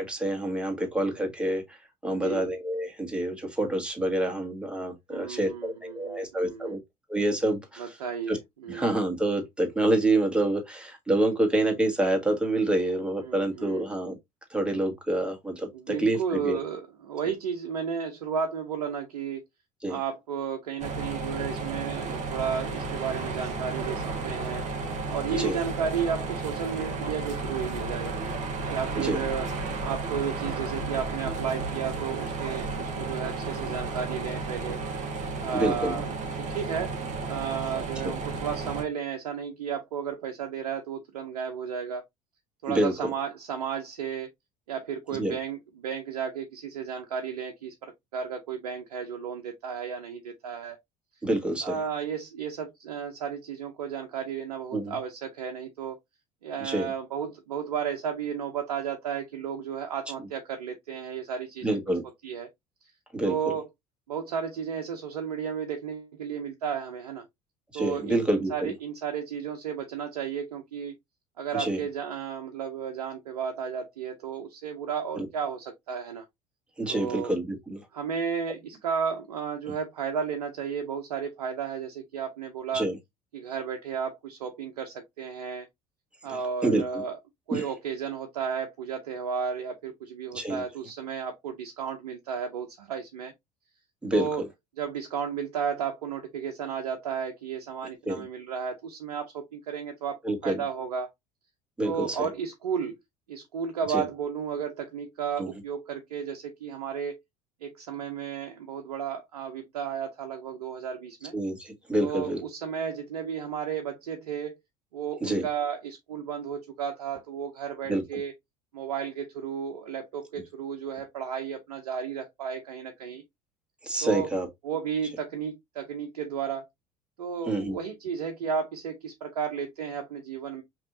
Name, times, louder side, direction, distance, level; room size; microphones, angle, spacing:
voice 1, 0.0-1.8 2.0-6.8 7.1-8.0 8.3-8.4 8.7-14.2 14.5-16.6 19.8-20.0 25.3-25.6 28.9-29.2 35.5-35.9 38.0-38.1 42.7-42.9 45.2-45.4 51.2-51.8 54.7-55.0 56.6-56.9 61.6-62.0 63.1-63.5 67.7-68.7 71.5-71.8 75.1-75.3 76.8-77.8 79.7-79.8 82.7-83.0 86.3-87.0 87.5-87.6 90.3-90.6 94.0-94.3 98.0-98.2 100.2-100.6 101.8-102.3 103.9-104.1 105.4-105.5 111.3-112.4 115.2-115.5 117.9-118.0 123.8-124.5 127.4-127.8, right 1 dB, 5° right, 1.6 m, -27 dB
voice 2, 2.1-2.4 5.1-6.8 7.8-9.0 13.2-13.8 15.7-19.4 19.9-24.6 25.1-28.2 28.6-29.5 29.8-34.8 35.4-36.9 37.3-42.0 42.6-44.3 44.7-50.8 51.6-56.0 56.4-61.8 62.2-62.5 63.2-63.7 64.1-67.3 67.7-70.9 71.4-76.2 76.9-77.3 77.9-82.9 83.3-85.7 86.2-87.2 87.5-93.3 94.1-94.4 94.8-101.1 101.8-103.0 103.3-107.2 107.6-111.3 112.0-114.6 114.9-118.3 118.7-123.2 124.0-124.3 124.6-126.7 127.2-130.6, right 7 dB, 70° right, 0.7 m, -33 dB
sound 1, 20.8-38.8, right 3 dB, 40° right, 1.4 m, -33 dB
5.1 x 3.0 x 2.6 m
figure-of-eight pair, 65°, 20 cm